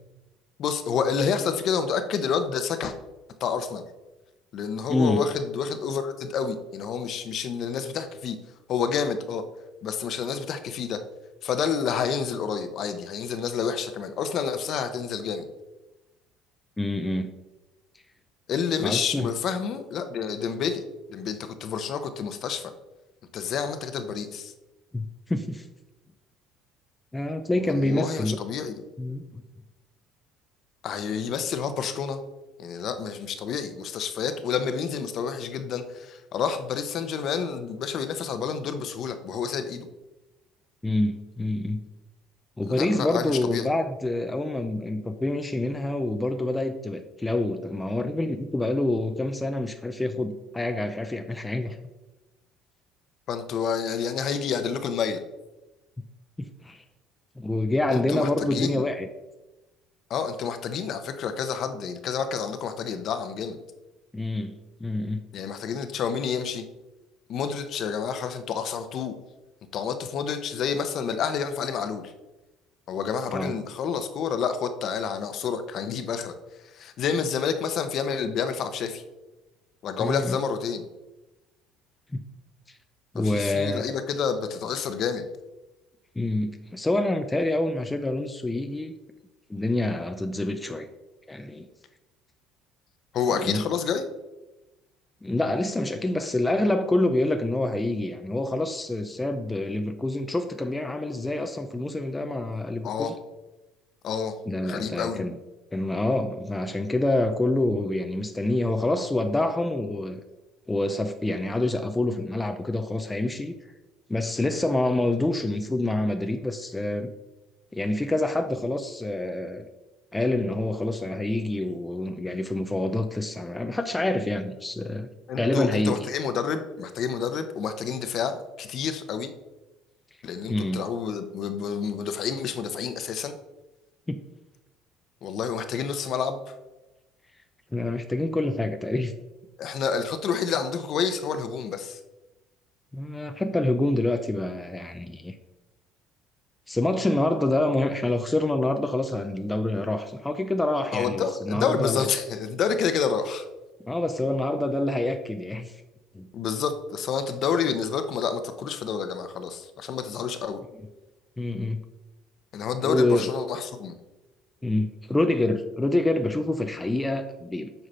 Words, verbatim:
بص، هو اللي هيحصل في كده متاكد، الواد ده سكع بتاع ارسنال، لان هو امم. واخد واخد اوفر ريتد قوي يعني. هو مش مش ان الناس بتحكي فيه، هو جامد اه، بس مش الناس بتحكي فيه ده. فده اللي هينزل قريب عادي، هينزل نزله وحشه كمان، ارسنال نفسها هتنزل جامد. امم. اللي مش ارسنال. فاهمه لا دي- ديمبلي ديمبلي انت كنت في برشلونه، كنت مستشفى، انت ازاي عملت كده في باريس؟ آه، تلاقيه كان والله بيمثل مش بقى. طبيعي. هيمثل هو في برشلونه يعني؟ لا مش مش طبيعي، مستشفيات. ولما بينزل مستوى وحش جدا، راح باريس سان جيرمان باشا، بينافس على البالون دور بسهوله وهو سايب ايده. امم. امم. لا وباريس لا عيل مش برضو طبيعي. بعد اول ما امبابي مشي منها وبرضو بدات تبقى تلو. طب ما هو الراجل بقاله كام سنه مش عارف ياخد حاجه، مش عارف يعمل حاجه. فانتوا يعني يعني هيجي يعدل لكم الميله. وجه انتوا عندنا برضو الدنيا محتاجين، وقعت. اه انتوا محتاجين على فكره كذا حد يعني، كذا مركز عندكم محتاج يدعم جامد. امم. امم. يعني محتاجين ان تشاوميني يمشي. مودريتش يا جماعه خلاص، انتوا عصرتوه. انتوا عملتوا في مودريتش زي مثلا ما الاهلي بيعمل في علي معلول. هو يا جماعه اه. الراجل خلص كوره، لا خد تعالى هنعصرك هنجيب اخرك. زي ما الزمالك مثلا في يعمل بيعمل في عبد الشافي، رجعوا لي اعتزال امم. مرتين. ففي في و لعيبه كده بتتعصر جامد. مم. بس هو انا متهيألي اول ما شابي الونسو يجي الدنيا هتتظبط شويه يعني. هو اكيد لان خلاص جاي. لا لسه مش اكيد، بس الاغلب كله بيقول لك ان هو هيجي يعني. هو خلاص ساب ليفركوزن. شفت كان بيعمل عامل ازاي اصلا في الموسم ده مع ليفركوزن. اه اه ده غريب ده قوي. كان كان اه عشان كده كله يعني مستنيه. هو خلاص ودعهم و... وسف يعني قعدوا يسقفوا له في الملعب وكده وخلاص هيمشي. بس لسه ما ما رضوش المفروض مع مدريد. بس يعني في كذا حد خلاص آه، قال ان هو خلاص هيجي، ويعني في مفاوضات لسه ما حدش عارف يعني. بس آه، غالبا انتوا انتوا هيجي. محتاجين مدرب، محتاجين مدرب ومحتاجين دفاع كتير قوي، لان انتوا امم. بتلعبوا ب- ب- بمدافعين مش مدافعين اساسا. والله ومحتاجين نص ملعب. احنا محتاجين كل حاجه تقريبا. احنا الخط الوحيد اللي عندكم كويس هو الهجوم بس. آه، حتى الهجوم دلوقتي بقى يعني. بس ماتش النهارده ده مهم. احنا لو خسرنا النهارده خلاص الدوري راح. هو كده كده راح هو يعني، بس الدو- الدوري النهارده بالظبط ال- الدوري كده كده راح. اه بس هو النهارده ده اللي هيأكد يعني. بالظبط، بس هو انتوا الدوري بالنسبه لكم لا، ما تفكروش في دوري يا جماعه خلاص عشان ما تزعلوش قوي. امم. ان هو الدوري برشلونه محسوم. مم. روديجر روديجر بشوفه في الحقيقة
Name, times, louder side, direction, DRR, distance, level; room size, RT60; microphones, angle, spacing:
voice 1, 0.6-2.9 3.4-3.8 4.5-8.4 8.7-9.4 9.8-11.0 11.4-15.5 18.5-20.8 21.1-22.7 23.3-24.5 27.6-28.8 30.8-32.2 32.6-39.9 42.7-43.7 53.3-55.2 57.9-58.8 60.1-63.6 65.3-66.6 67.3-69.2 69.7-72.1 72.9-76.3 76.7-79.0 79.8-80.9 83.2-85.3 93.1-94.0 102.8-103.1 104.0-104.3 104.6-105.2 125.3-129.3 130.2-133.3 135.2-136.4 139.6-142.0 150.9-153.4 156.3-160.6 162.5-164.0, left 6 dB, 45° left, 9 dB, 0.9 m, -29 dB
voice 2, 4.9-5.2 16.8-17.3 18.8-19.3 24.9-25.7 27.1-28.4 29.0-29.4 40.8-41.8 42.6-51.8 56.4-56.8 57.4-59.1 64.1-65.2 73.3-73.5 80.0-80.4 82.1-82.2 82.7-82.8 83.1-83.9 86.2-88.9 89.5-90.9 91.3-91.7 93.3-93.6 95.2-103.1 104.5-105.4 105.7-110.2 110.7-113.5 114.1-117.1 117.7-119.6 120.1-125.1 125.4-126.1 130.5-130.8 134.1-134.2 137.7-139.1 142.9-145.4 146.7-152.1 153.8-155.8 156.1-156.3 161.4-161.8 162.8-163.3 164.6-167.7, left 2 dB, 10° left, 6 dB, 0.5 m, -27 dB
8.1 x 5.8 x 5.6 m, 1.1 s
cardioid pair, 145°, 0 cm